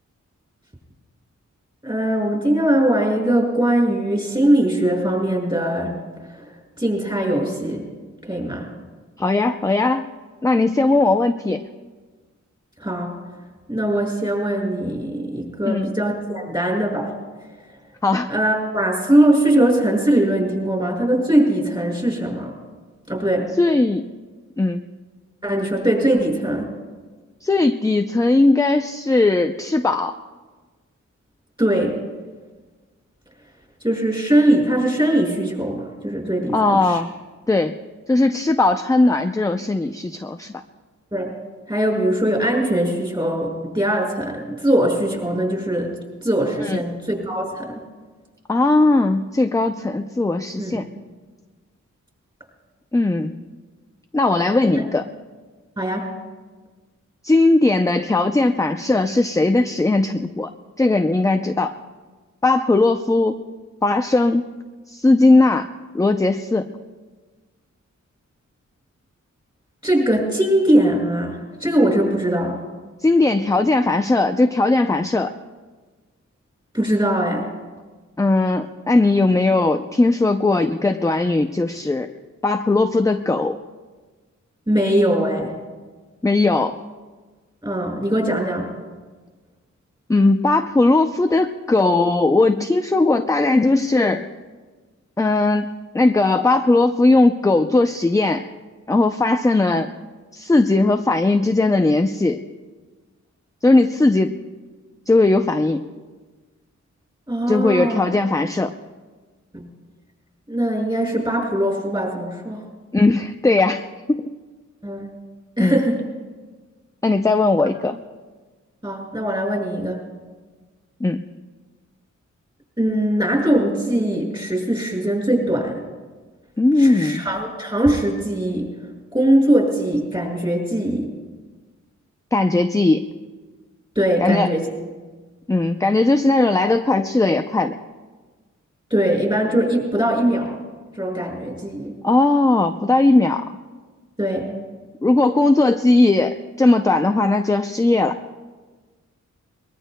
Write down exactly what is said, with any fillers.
嗯，我们今天来玩一个关于心理学方面的竞猜游戏，可以吗？好呀，好呀，那你先问我问题。好，那我先问你一个比嗯，较简单的吧。好，呃，马斯洛需求层次理论你听过吗？它的最底层是什么？啊，不对，最，嗯，啊，你说对，最底层，最底层应该是吃饱。对，就是生理，它是生理需求嘛，就是最底层是。哦，对，就是吃饱穿暖这种生理需求是吧？对，还有比如说有安全需求，第二层，自我需求呢就是自我实嗯，现最高层。啊，最高层自我实现。嗯，嗯，那我来问你一个，好呀，经典的条件反射是谁的实验成果？这个你应该知道，巴甫洛夫、华生、斯金纳、罗杰斯。这个经典啊，这个我真不知道，经典条件反射就条件反射。不知道哎。嗯，那你有没有听说过一个短语，就是巴甫洛夫的狗？没有哎。没有。嗯，你给我讲讲。嗯，巴甫洛夫的狗，我听说过，大概就是，嗯，那个巴甫洛夫用狗做实验，然后发现了刺激和反应之间的联系，就是你刺激就会有反应，就会有条哦，件反射。那应该是巴甫洛夫吧？怎么说？嗯，对呀。嗯，嗯，那你再问我一个。好，那我来问你一个，嗯。嗯，哪种记忆持续时间最短？嗯，长常识记忆、工作记忆、感觉记忆。感觉记忆，对，感觉，感觉记忆。嗯，感觉就是那种来得快去得也快的。对，一般就是一不到一秒这种感觉记忆。哦，不到一秒。对，如果工作记忆这么短的话，那就要失业了。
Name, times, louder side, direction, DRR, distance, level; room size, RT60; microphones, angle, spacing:
voice 1, 1.8-5.9 6.3-6.5 6.8-7.9 8.2-8.7 12.8-13.1 13.7-17.1 18.3-22.5 23.1-23.5 25.4-26.7 31.6-32.0 33.8-37.0 41.1-41.3 41.7-45.9 46.2-47.8 50.6-50.8 54.7-54.8 55.8-56.0 69.8-72.6 76.7-77.5 84.7-85.5 87.6-88.7 107.3-108.0 109.5-109.7 110.5-112.6 114.8-115.1 115.6-116.0 118.8-120.0 122.8-125.7 126.8-128.7 129.1-131.1 134.0-134.7 138.9-140.6 140.9-141.9 144.2-144.5, right 1 dB, 15° right, -1 dB, 5.6 m, -21 dB
voice 2, 9.2-10.1 10.4-11.6 15.6-15.9 18.0-18.3 23.6-24.0 24.6-24.8 27.4-30.2 36.5-37.1 37.5-37.7 38.1-40.5 46.6-46.8 48.5-50.9 52.9-53.4 54.1-55.1 57.2-60.5 60.8-61.7 62.4-63.4 63.8-64.5 64.9-65.7 65.9-66.7 73.0-75.3 78.2-82.1 82.4-83.6 86.2-86.8 90.1-94.3 95.2-98.5 98.9-99.9 100.3-102.4 103.6-104.3 105.1-105.8 107.5-108.7 112.9-114.3 115.6-115.8 117.0-118.0 121.0-121.2 126.6-127.2 132.3-133.1 134.2-134.5 135.5-137.8 142.0-143.6 145.0-148.2, left 2 dB, 10° left, 6 dB, 0.4 m, -18 dB
23.0 x 21.5 x 2.2 m, 1.4 s
wide cardioid pair, 110°, 30 cm